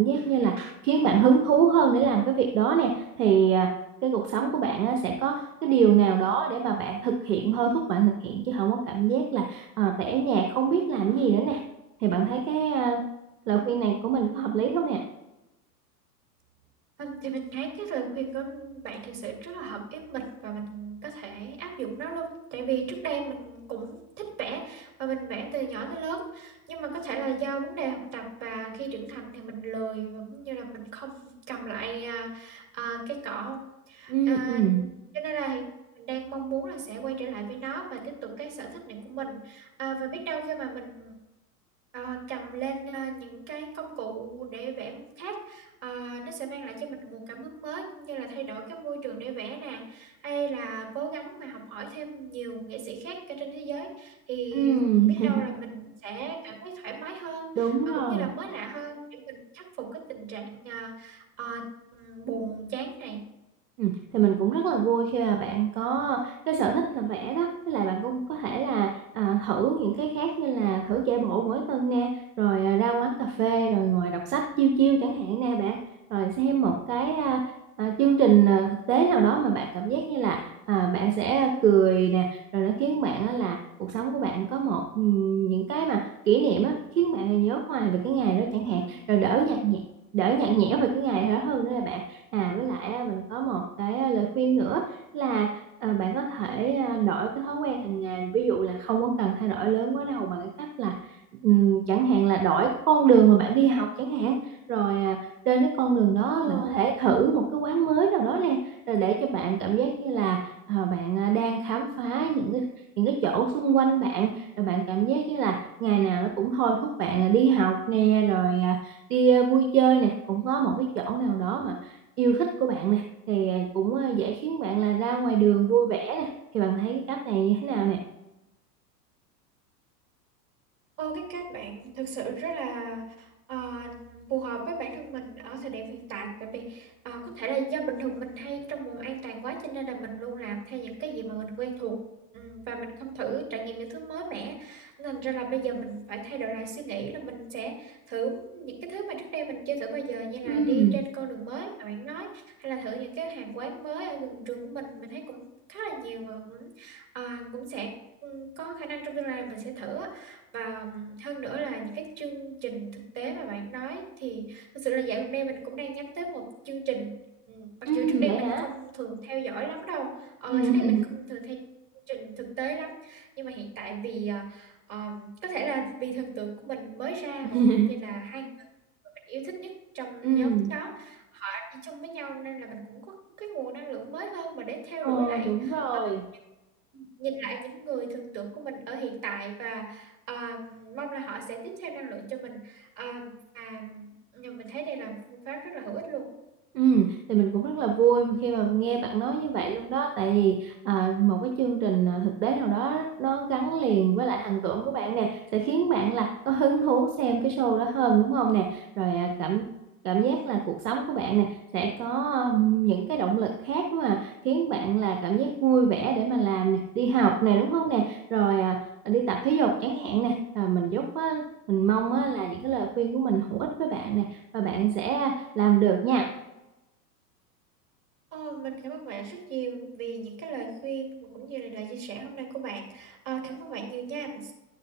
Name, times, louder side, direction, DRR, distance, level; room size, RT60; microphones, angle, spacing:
voice 1, 0.0-3.7 4.0-11.6 12.0-13.0 13.5-15.0 34.1-34.8 54.5-55.4 57.6-58.3 63.8-75.8 76.1-77.4 77.8-86.0 86.2-89.8 90.1-105.2 105.5-112.7 113.0-128.0 150.5-151.0 167.9-168.6 170.5-171.0 177.4-177.9 180.2-180.7 185.0-186.2 196.7-209.6 210.0-218.8 219.0-226.3, right 8 dB, 65° right, 3 dB, 0.9 m, -25 dB
voice 2, 17.0-33.6 33.9-35.6 36.0-41.1 41.9-61.6 61.9-63.2 88.7-89.0 106.3-106.9 131.0-142.0 142.3-157.9 158.2-167.2 167.5-171.6 172.1-178.5 179.3-179.7 179.9-186.0 186.9-196.2 210.4-210.6 219.9-220.2 228.3-234.5, right 6 dB, 40° right, 1 dB, 2.1 m, -35 dB
11.0 x 6.6 x 2.2 m, 0.96 s
figure-of-eight pair, 100°, 50 cm